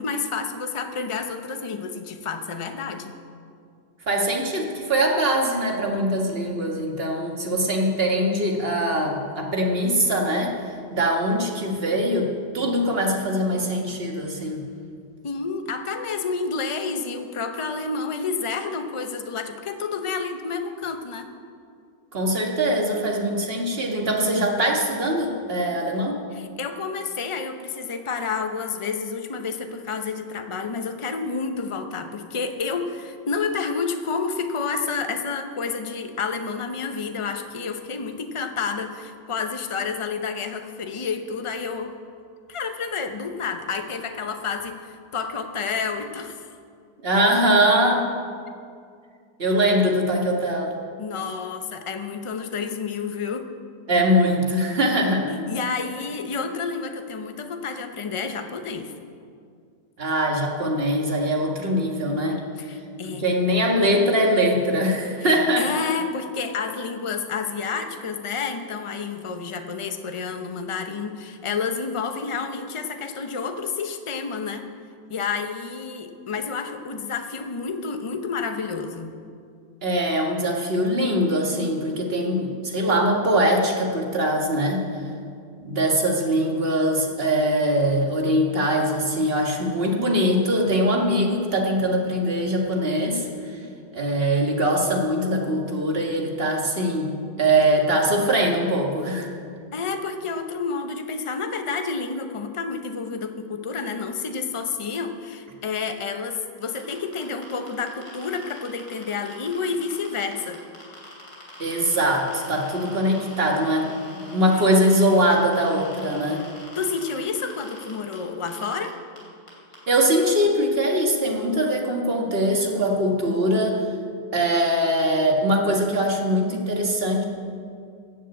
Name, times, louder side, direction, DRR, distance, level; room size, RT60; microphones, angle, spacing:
voice 1, 0.0-3.1 15.2-21.3 26.3-41.9 42.5-46.5 51.0-53.5 55.3-58.9 62.6-63.3 65.6-74.7 75.1-79.1 99.7-110.6 116.7-119.0, left 5 dB, 40° left, 7 dB, 0.4 m, -29 dB
voice 2, 4.1-10.5 10.9-14.6 22.1-26.2 47.0-48.0 49.4-50.7 53.9-55.3 60.0-62.4 63.1-65.7 79.8-84.8 85.6-93.5 93.9-99.3 111.6-113.9 114.3-116.4 119.9-123.8 124.3-127.2, equal, 35° right, 0 dB, 1.8 m, -22 dB
Geiger Counter Hotspot (High), 106.8-110.1 110.3-118.2 118.5-118.9 119.2-119.3 119.5-120.1, left 2 dB, 60° left, 3.9 m, -44 dB
14.0 x 7.4 x 8.3 m, 2.3 s
omnidirectional pair, 1.8 m